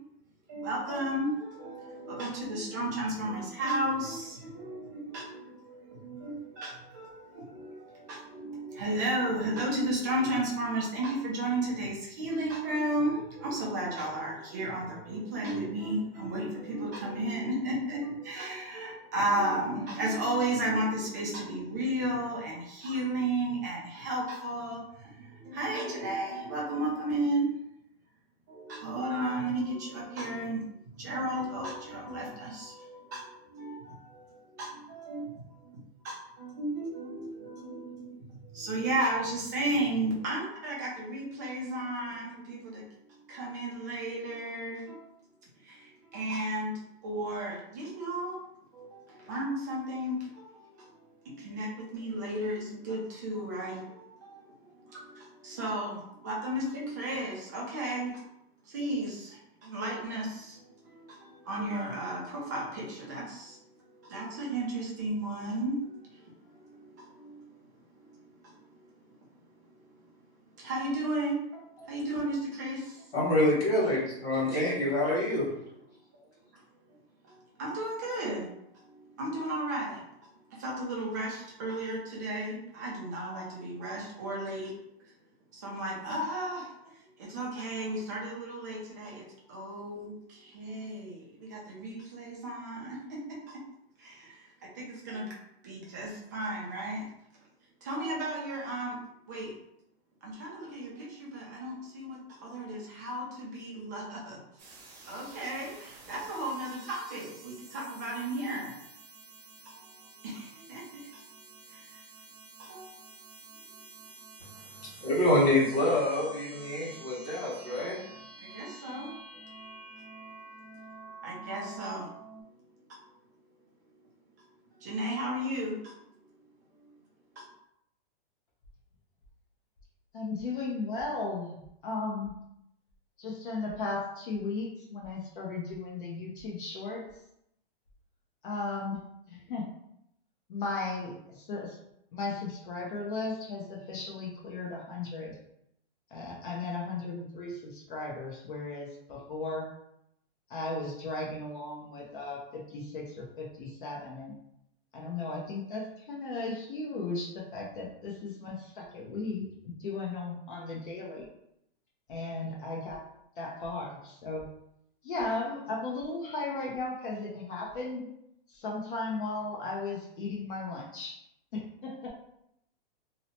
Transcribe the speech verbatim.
Welcome. Welcome to the Strong Transformers house. Hello. Hello to the Strong Transformers. Thank you for joining today's healing room. I'm so glad y'all are here on the replay with me. I'm waiting for people to come in. um, as always, I want this space to be real and healing and helpful. Hi, Janae. Welcome, welcome in. Hold on, let me get you up here. And Gerald, oh, Gerald left us. So yeah, I was just saying, I'm glad I got the replays on for people to come in later and or, you know, learn something and connect with me later is good too, right? So, welcome, Mister Chris. Okay, please enlighten us on your uh, profile picture. That's that's an interesting one. How you doing? How you doing, Mister Chris? I'm really good, ladies. Um, thank you. How are you? I'm doing good. I'm doing all right. I felt a little rushed earlier today. I do not like to be rushed or late. So I'm like, ah, it's okay. We started a little late today. It's okay. We got the replays on. I think it's gonna be just fine, right? Tell me about your um. Wait, I'm trying to look at your picture, but I don't see what. Oh, there it is. How to be loved. Okay, that's a whole nother topic we can talk about in here. Everyone needs love, even the angel of death, right? I guess so. I guess so. Janae, how are you? I'm doing well. Um, just in the past two weeks when I started doing the YouTube shorts, um, my sus- my subscriber list has officially cleared one hundred. Uh, I'm at one hundred three subscribers, whereas before I was dragging along with uh fifty-six or fifty-seven, and I don't know, I think that's kind of huge, the fact that this is my second week doing them on the daily. And I got that far. So yeah, I'm I'm a little high right now because it happened sometime while I was eating my lunch.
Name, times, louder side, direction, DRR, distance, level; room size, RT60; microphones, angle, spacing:
voice 1, 0.5-27.5 28.5-30.6 30.9-35.8 36.0-45.1 45.6-48.4 48.7-58.2 58.6-69.2 69.5-69.9 70.6-73.1 74.3-74.7 75.0-75.2 76.9-77.0 77.2-85.1 85.5-93.6 94.0-95.3 95.6-97.1 97.8-99.0 99.3-99.5 100.2-104.4 105.1-108.8 109.8-111.2 111.7-112.0 112.6-112.9 118.4-119.1 119.5-120.0 121.2-122.1 122.9-123.0 124.7-125.9 126.8-126.9 127.4-127.5, right 1 dB, 20° right, -3 dB, 0.3 m, -34 dB
voice 2, 73.1-75.5 115.0-118.0, left 1 dB, 80° left, -9 dB, 1.5 m, -26 dB
sound 1, 104.6-122.4, right 3 dB, 40° right, 0.7 m, -50 dB
voice 3, 130.1-132.3 133.2-137.1 138.4-139.0 139.3-139.6 140.5-141.8 142.1-145.3 146.1-149.7 150.5-154.4 154.9-159.5 159.8-161.3 162.1-163.0 163.4-164.5 165.0-168.1 168.5-171.2 171.5-172.1, left 3 dB, 55° left, -2 dB, 0.6 m, -36 dB
2.7 x 2.1 x 2.7 m, 0.77 s
hypercardioid pair, 160°, 31 cm